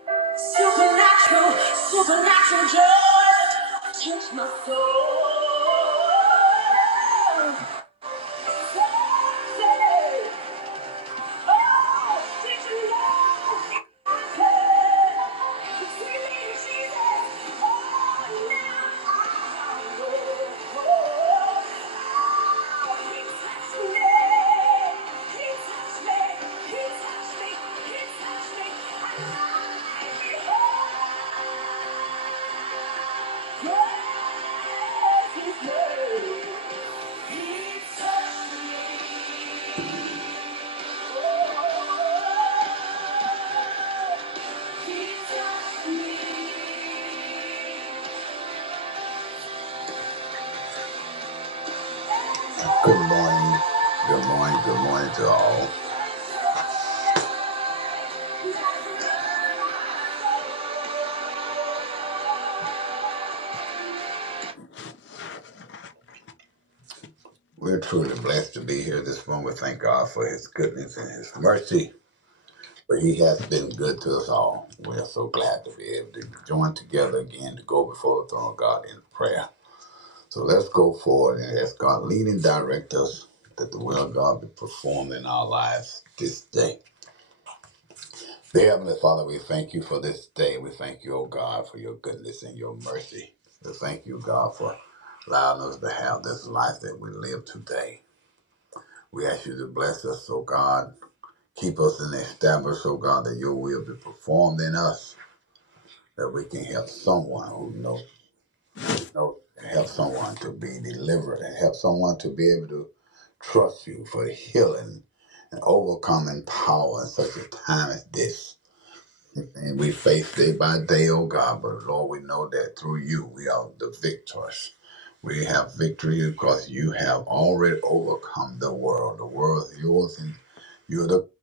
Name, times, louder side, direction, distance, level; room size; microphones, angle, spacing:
voice 1, 0.0-64.5, right 3 dB, 35° right, 0.7 m, -24 dB
voice 2, 39.8-40.4 50.5-50.9 52.6-53.6 54.0-55.8 56.5-57.3 66.9-67.0 67.6-71.9 72.6-79.5 79.8-83.2 83.6-86.8 87.5-87.6 88.0-93.3 93.6-98.0 99.1-100.9 101.6-103.9 104.2-105.2 106.2-108.0 109.1-109.3 109.6-112.8 113.4-115.0 115.3-118.5 118.9-119.0 119.3-131.2, right 2 dB, 75° right, 1.4 m, -25 dB
voice 3, 64.6-66.2 67.0-67.1 76.2-76.3 108.7-109.1 110.1-110.3 119.8-120.2, left 4 dB, 80° left, 0.6 m, -36 dB
4.3 x 2.9 x 3.0 m
head